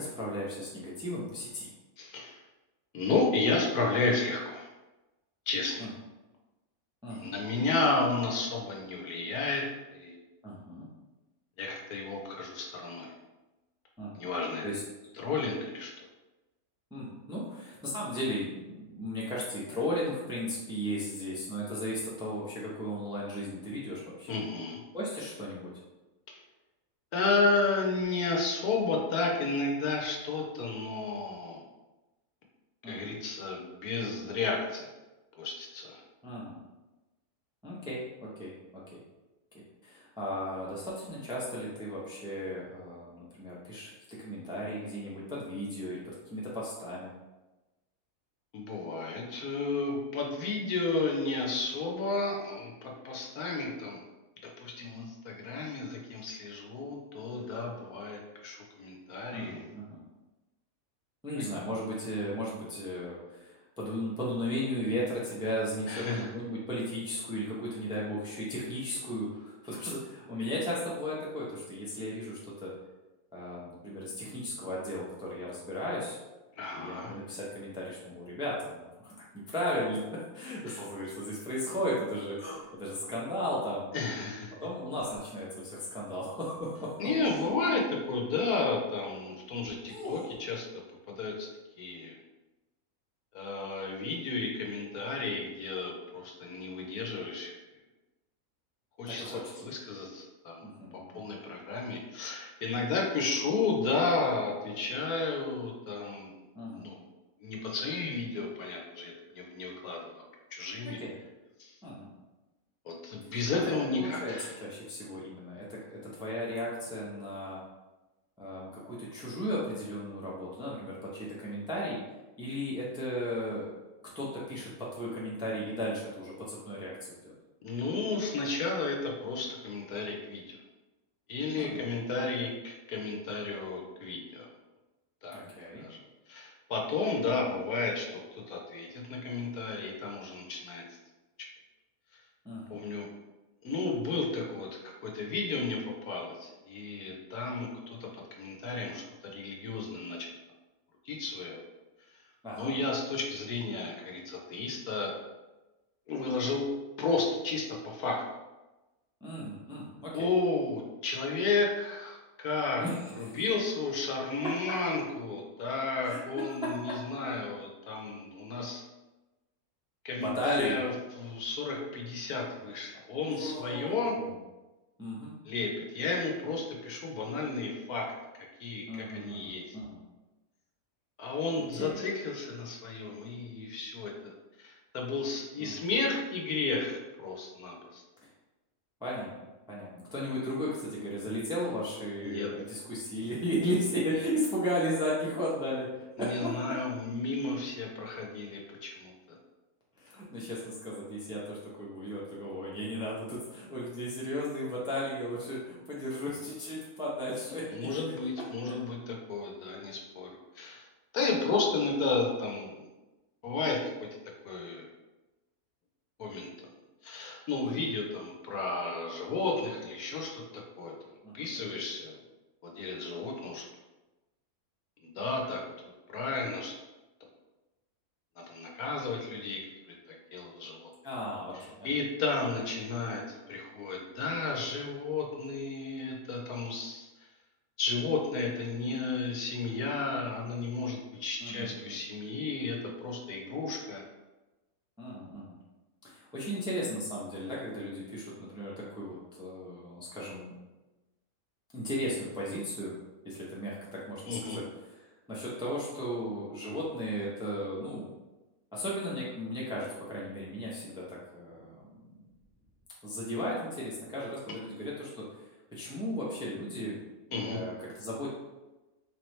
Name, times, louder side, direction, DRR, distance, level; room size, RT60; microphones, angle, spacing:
voice 1, 0.0-1.7 5.8-5.9 7.0-7.3 10.4-10.9 14.0-14.1 14.6-14.8 16.9-24.3 24.9-25.7 32.8-33.1 36.2-36.6 37.6-38.8 39.8-47.1 59.3-60.0 61.2-72.7 73.3-76.2 76.7-79.1 79.5-83.9 84.6-86.9 99.2-99.7 100.6-101.2 106.5-106.9 110.8-111.1 111.8-112.1 113.2-113.3 113.9-117.6 118.4-122.0 122.4-123.7 124.1-127.3 131.6-131.8 135.3-135.8 142.4-142.8 152.4-152.7 159.2-160.3 162.8-163.4 164.4-164.8 166.0-167.0 170.2-170.8 173.3-174.3 175.0-175.3 178.9-180.0 181.6-182.0 185.6-185.8 189.0-189.3 189.7-195.9 196.2-196.5 200.0-208.1 217.6-217.7 221.2-221.8 231.0-231.9 241.4-242.0 245.0-245.6 246.0-250.5 251.7-253.0 253.2-254.6 255.0-258.1 258.7-262.0 263.0-265.4 265.7-267.0 267.3-268.3, equal, 5° right, -6 dB, 0.5 m, -36 dB
voice 2, 2.0-2.4 2.9-4.7 5.5-5.9 7.1-9.6 9.9-10.2 11.6-13.1 14.1-14.6 15.2-15.9 24.3-24.8 26.3-26.4 27.1-31.6 32.9-34.9 35.4-36.0 48.5-52.7 53.0-54.0 54.6-59.7 61.4-61.5 65.9-66.3 76.6-77.1 80.6-80.8 83.9-84.5 87.0-90.6 91.1-91.5 91.8-92.2 93.3-97.5 99.0-100.7 101.1-106.3 106.8-107.0 107.4-110.2 110.5-111.0 111.6-111.7 112.9-114.5 127.6-130.6 131.3-134.5 135.2-135.4 135.8-136.0 136.3-140.8 142.7-143.1 143.6-145.8 146.1-147.7 148.0-150.3 151.0-151.6 152.6-155.1 156.1-156.7 157.0-158.2 160.1-162.8 163.2-168.8 170.0-174.2 175.4-178.0 178.6-179.7 181.2-184.3 184.6-188.0 192.2-192.5 196.2-199.1 207.7-210.9 211.1-212.9 213.4-214.1 214.4-214.9 216.2-216.7 217.0-220.9 221.3-222.2 222.6-223.6 225.0-226.7 228.4-229.6 229.9-230.9 231.8-237.1 237.8-244.0 254.3-254.6 267.3-267.6, left 4 dB, 80° left, 0 dB, 1.2 m, -33 dB
sound 1, 82.4-82.7 85.0-85.2 86.6-86.7 87.2-87.5 89.5-90.4, left 2 dB, 50° left, 1.3 m, -42 dB
3.7 x 3.0 x 3.1 m, 1.1 s
omnidirectional pair, 1.6 m